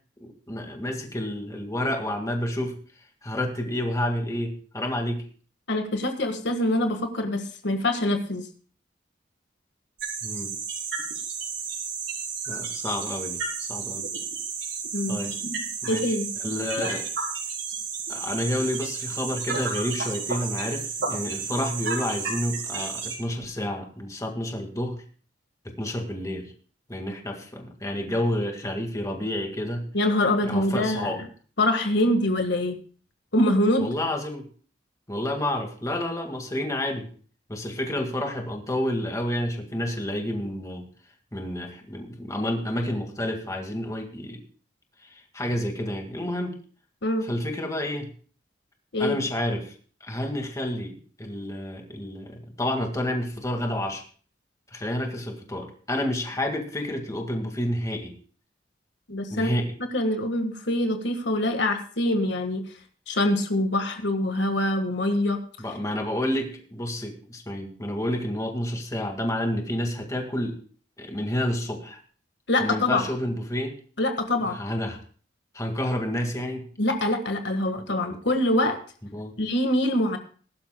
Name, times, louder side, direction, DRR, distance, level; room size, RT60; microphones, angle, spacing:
voice 1, 0.2-5.2 10.2-10.6 12.5-14.1 15.1-15.3 15.8-17.1 18.1-25.0 25.6-26.5 26.9-29.9 30.4-31.2 33.8-34.5 35.1-37.1 37.5-40.9 41.3-44.4 45.0-46.6 47.2-48.1 49.0-49.7 50.0-54.0 54.7-58.1 59.3-59.7 65.6-70.6 71.0-72.0 72.6-73.7 74.5-75.0 75.5-76.7 79.1-79.3, left 1 dB, 15° left, 3 dB, 1.8 m, -30 dB
voice 2, 5.7-8.5 14.9-15.6 15.9-16.3 29.9-31.1 31.6-32.8 33.3-33.9 47.0-47.3 48.9-49.2 59.1-59.5 59.9-62.6 63.1-65.4 72.5-73.0 74.0-74.6 76.8-78.8 79.4-80.2, left 1 dB, 70° left, 6 dB, 1.6 m, -24 dB
sound 1, 10.0-23.1, right 5 dB, 80° right, 4.1 m, -32 dB
20.5 x 12.0 x 2.2 m, 0.41 s
head